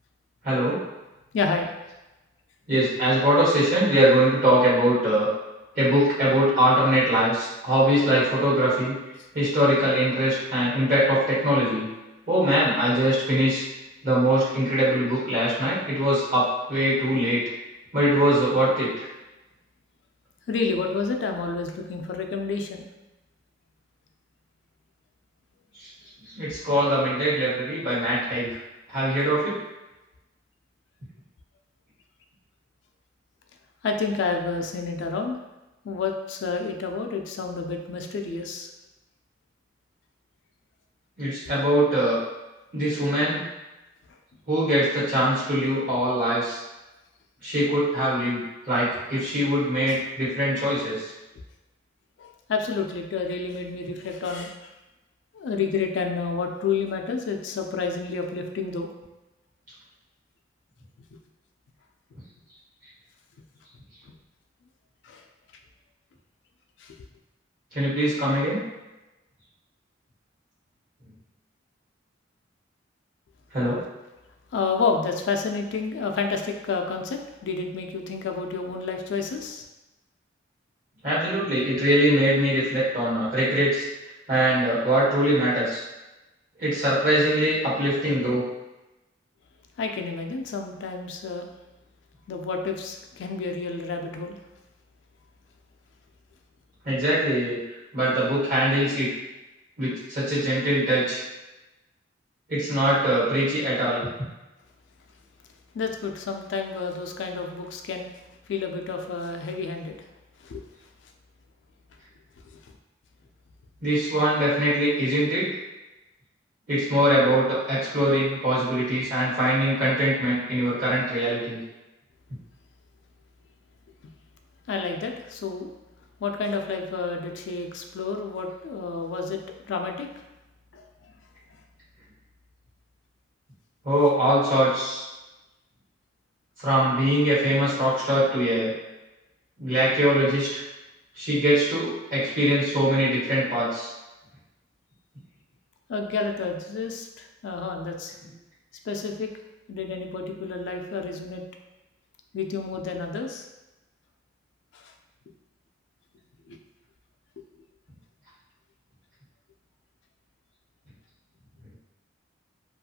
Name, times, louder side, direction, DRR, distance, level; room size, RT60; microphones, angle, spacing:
voice 1, 0.4-0.8 2.7-5.3 5.7-8.9 9.3-11.8 12.3-13.6 14.0-17.4 17.9-19.1 25.8-25.9 26.3-28.5 28.9-29.6 41.2-42.2 42.7-43.4 44.5-46.6 47.4-48.4 48.7-51.1 67.7-68.6 73.5-73.8 81.0-83.9 84.3-85.8 86.6-88.4 96.8-97.6 97.9-99.1 99.8-101.2 102.5-104.1 113.8-115.5 116.7-121.6 133.8-135.0 136.6-138.7 139.6-140.6 141.2-143.9 148.2-148.3, right 1 dB, 50° right, -9 dB, 1.3 m, -22 dB
voice 2, 1.3-1.7 20.5-22.9 33.8-35.4 35.8-38.7 49.9-50.0 52.2-54.5 55.3-58.9 65.1-65.2 66.8-66.9 74.5-79.6 89.8-91.5 92.3-94.4 105.7-108.1 108.5-110.0 110.4-110.6 124.7-125.7 126.2-129.4 129.7-130.1 130.7-130.8 145.9-148.1 148.9-149.3 149.7-151.4 152.3-153.5 156.5-156.6, left 4 dB, 70° left, 3 dB, 0.3 m, -29 dB
2.4 x 2.4 x 2.7 m, 1.0 s
head